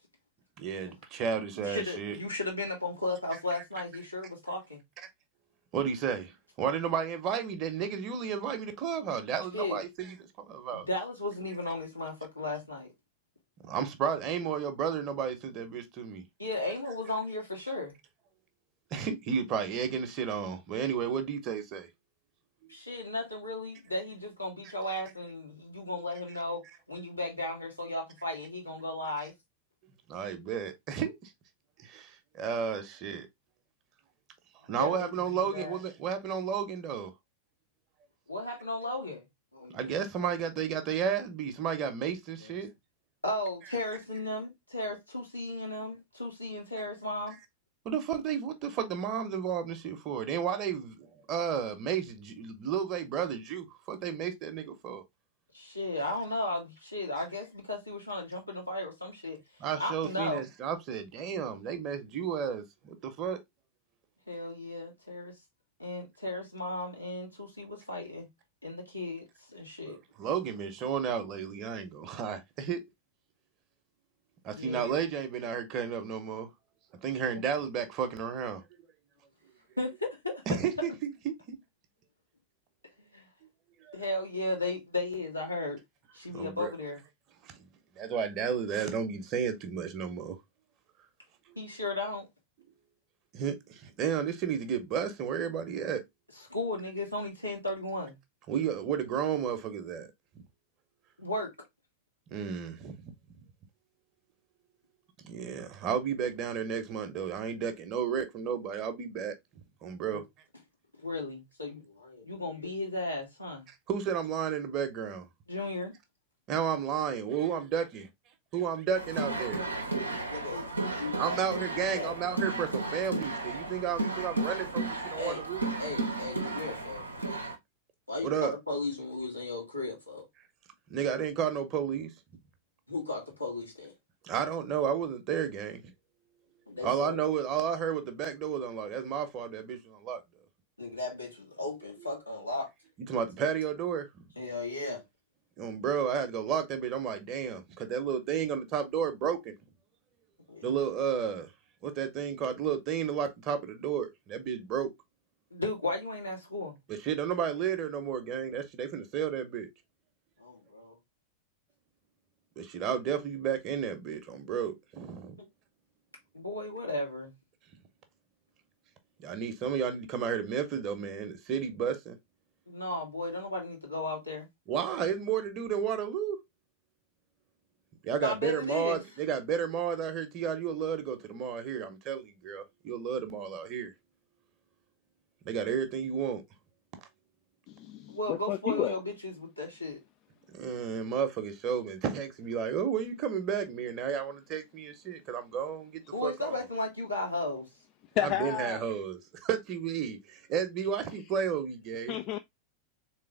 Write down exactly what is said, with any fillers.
Yeah, childish ass shit. You should have been up on Clubhouse last night. You sure was talking. What'd he say? Why didn't nobody invite me? Then niggas usually invite me to Clubhouse. Dallas, yeah. Nobody see this Clubhouse. Dallas wasn't even on this motherfucker last night. I'm surprised. Amo, your brother, nobody sent that bitch to me. Yeah, Amo was on here for sure. He was probably egging the shit on. But anyway, what D-Tay say? Shit, nothing really. That he just gonna beat your ass and you gonna let him know when you back down here so y'all can fight and he gonna go live. I bet. Oh shit. Now what happened on Logan? What, what happened on Logan though? What happened on Logan? I guess somebody got they got their ass beat. Somebody got maced and shit. Oh, Terrace and them, Terrace, two C and them, two C and Terrace mom. What the fuck they? What the fuck the moms involved in shit for? Then why they uh maced Lil Vay brother Jew? Fuck they maced that nigga for? Shit, I don't know. Shit, I guess because he was trying to jump in the fire or some shit. I sure seen that. I said, damn, they messed you ass. What the fuck? Hell yeah, Terrace and Terrace mom and two C was fighting and the kids and shit. Logan been showing out lately. I ain't gonna lie. I see yeah. Now Lady ain't been out here cutting up no more. I think her and Dallas back fucking around. Hell yeah, they they is. I heard she be oh, up bro. over there. That's why Dallas ass don't be saying too much no more. He sure don't. Damn, this shit needs to get busting. Where everybody at? School, nigga. It's only ten thirty one. We uh, where the grown motherfuckers at? Work. Hmm. Yeah, I'll be back down there next month though. I ain't ducking no wreck from nobody. I'll be back on bro. Really? So you you gonna beat his ass, huh? Who said I'm lying in the background? Junior. Now I'm lying. Well, who I'm ducking? Who I'm ducking out there? I'm out here, gang. I'm out here for some family shit. You think I'm? You think I'm running from this shit on the roof? Hey, hey, yeah, for. Why you what call up? The police when we was in your crib, for? Nigga, I didn't call no police. Who called the police then? I don't know. I wasn't there, gang. That's all I know is all I heard was the back door was unlocked. That's my fault. That bitch was unlocked though. Nigga, that bitch was open. Fuck unlocked. You talking about the patio door? Hell yeah. Um, bro, I had to go lock that bitch. I'm like, damn, cause that little thing on the top door broken. The little uh, what's that thing called? The little thing to lock the top of the door. That bitch broke. Duke, why you ain't at school? But shit, don't nobody live there no more, gang. That shit, they finna sell that bitch. Oh, bro. But shit, I'll definitely be back in that bitch on bro. Boy, whatever. Y'all need some of y'all need to come out here to Memphis though, man. The city busting. No, boy, don't nobody need to go out there. Why? It's more to do than Waterloo. Y'all got better malls. They got better malls out here. T I, you'll love to go to the mall here. I'm telling you, girl. You'll love the mall out here. They got everything you want. Well, go spoil your bitches with that shit. Man, motherfucking show been texting me like, oh, when you coming back, Mir? Now y'all want to text me and shit because I'm gone. Get the Boy, fuck stop acting like you got hoes. I've been had hoes. What you mean? S B, why she play with me, gang?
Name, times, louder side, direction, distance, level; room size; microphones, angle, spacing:
voice 1, 0.6-2.2 5.7-10.2 10.5-10.9 13.6-16.2 18.9-21.9 22.6-22.7 30.1-31.3 31.8-33.3 34.7-37.1 39.7-42.7 47.8-55.0 59.6-63.4 69.9-72.8 74.4-76.5 77.0-78.6 80.5-81.6 83.8-84.0 86.3-86.7 87.4-87.5 88.0-90.4 91.5-91.6 93.3-96.0 98.5-100.1 102.3-103.0 105.2-109.3 109.8-110.2 113.9-115.3 116.5-118.0 118.5-119.6 121.2-125.6 128.2-128.5 130.9-132.1 134.2-135.8 136.8-140.2 143.1-144.2 145.6-149.5 150.6-151.5 151.8-154.9 156.9-159.7 162.6-165.4 169.2-172.2 174.7-176.4 178.0-183.9 185.4-186.4 190.5-196.6 198.4-202.2, right 8 dB, 35° right, 0.9 m, -32 dB
voice 2, 1.6-4.8 9.5-9.8 10.7-12.9 16.4-17.9 22.7-26.6 26.9-29.3 34.8-35.8 38.3-39.2 39.5-40.0 42.4-42.5 43.2-47.4 55.5-59.4 59.8-60.4 64.3-65.3 65.8-68.3 68.6-70.0 74.5-74.8 79.8-80.4 83.1-83.3 83.9-85.8 86.1-87.0 91.5-92.3 96.3-98.2 101.2-101.5 110.1-110.2 111.0-113.7 115.5-115.9 120.3-120.6 120.9-122.1 125.2-125.4 125.8-127.0 128.1-130.3 132.9-133.9 136.7-137.2 140.8-142.7 144.4-145.0 150.5-150.8 155.5-156.8 160.4-161.0 166.3-167.3 172.7-174.5 178.2-179.0 188.1-190.0 196.1-197.7, left 2 dB, 90° left, 1.7 m, -35 dB
sound 1, 118.9-127.6, right 2 dB, 85° right, 0.8 m, -34 dB
voice 3, 187.7-189.0 198.1-198.8 202.1-202.4, left 12 dB, 40° left, 0.3 m, -32 dB
3.7 x 3.3 x 3.3 m
figure-of-eight pair, 90°, 0 cm